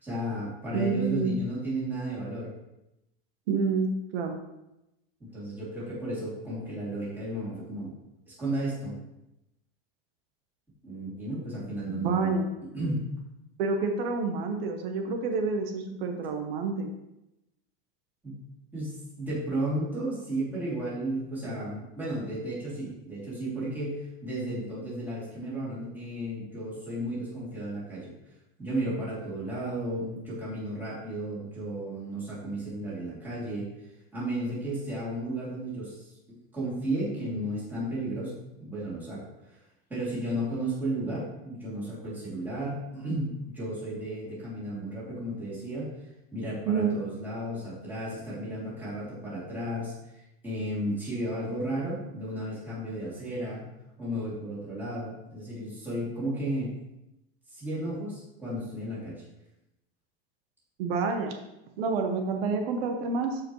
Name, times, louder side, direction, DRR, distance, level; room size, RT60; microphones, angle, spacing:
voice 1, 0.0-2.5 5.3-7.9 8.3-8.9 10.8-12.3 12.7-13.1 18.2-18.3 18.7-28.1 28.6-33.7 34.1-36.1 36.5-38.3 38.6-39.6 39.9-45.9 46.3-53.7 54.0-56.7 57.5-59.2, right 1 dB, 5° right, -9 dB, 2.8 m, -33 dB
voice 2, 0.7-1.3 3.5-4.4 12.0-12.5 13.6-16.9 46.7-46.9 60.8-61.3 61.8-63.4, right 4 dB, 75° right, 4 dB, 1.1 m, -28 dB
13.5 x 4.9 x 3.1 m, 0.90 s
supercardioid pair, 180°, 30 cm